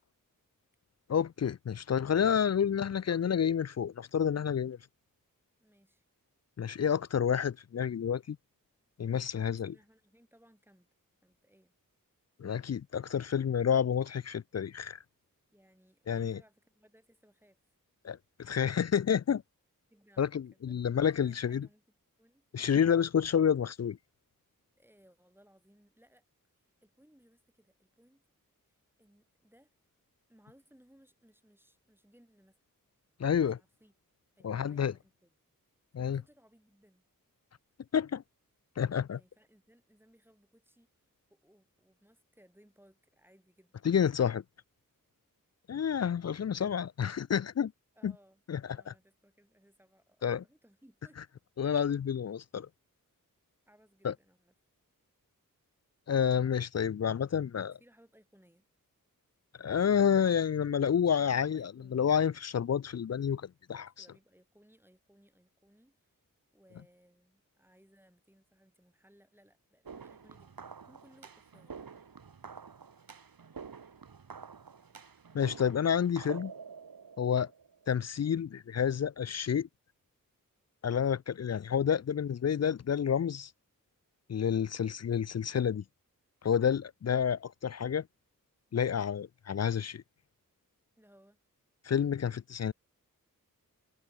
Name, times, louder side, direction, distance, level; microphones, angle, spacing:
voice 1, 1.1-4.8 6.6-8.4 9.0-9.7 12.4-15.0 16.1-16.4 18.0-19.4 20.2-21.7 22.5-24.0 33.2-33.6 34.4-34.9 35.9-36.2 37.9-38.2 38.8-39.2 43.8-44.4 45.7-47.7 48.0-48.1 48.5-48.6 48.9-49.0 50.2-50.4 51.6-52.7 54.0-54.1 56.1-57.7 59.6-63.9 75.3-76.5 77.2-77.5 77.9-79.7 80.8-83.5 84.3-85.8 86.4-88.1 88.7-90.0 91.8-92.7, left 8 dB, 50° left, 0.5 m, -29 dB
voice 2, 2.6-3.2 5.6-6.0 9.5-10.9 11.2-11.7 15.5-17.7 19.9-20.9 21.2-21.8 22.2-22.7 24.7-26.2 26.5-28.2 28.7-29.7 30.3-32.6 33.5-33.9 34.4-35.3 36.0-37.0 39.1-40.9 41.3-43.7 47.9-48.4 48.7-51.2 53.7-54.5 57.6-58.7 60.9-62.1 63.7-66.2 66.5-72.0 91.0-91.4, equal, 5° right, 7.3 m, -64 dB
sound 1, 69.8-78.0, right 6 dB, 80° right, 4.1 m, -48 dB
wide cardioid pair, 75°, 34 cm